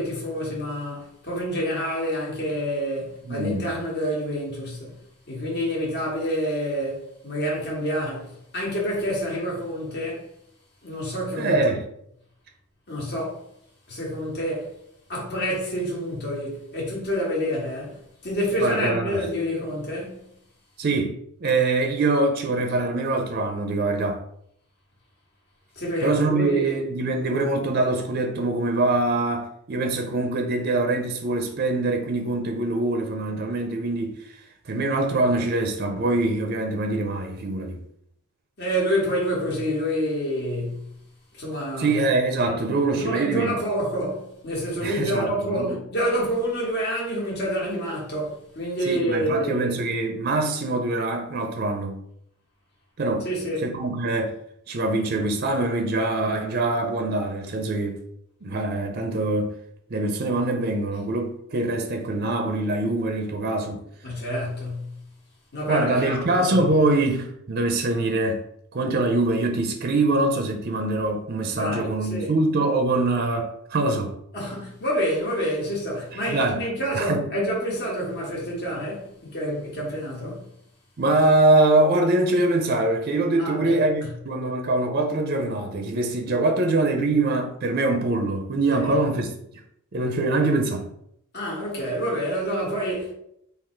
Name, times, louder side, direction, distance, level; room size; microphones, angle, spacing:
voice 1, 0.0-4.9 5.3-10.3 10.8-11.6 12.9-13.4 13.9-14.7 15.1-20.3 25.7-26.7 38.6-40.9 41.3-42.0 42.5-42.6 42.9-49.8 53.2-53.7 64.0-64.9 65.5-66.7 71.5-72.3 74.3-80.5 83.4-84.1 88.7-89.0 91.3-93.1, equal, 50° left, 1.4 m, -28 dB
voice 2, 3.2-3.6 11.4-11.8 18.6-19.2 20.8-21.1 21.4-24.2 26.0-34.3 34.7-37.8 41.8-43.6 44.8-45.8 48.9-52.0 53.0-53.3 53.6-54.3 54.7-58.0 58.4-59.5 59.9-63.8 65.7-68.4 68.7-74.1 76.3-76.7 77.0-77.3 81.0-89.3 89.9-90.9, right 2 dB, 45° right, 0.5 m, -24 dB
3.9 x 2.8 x 4.4 m
head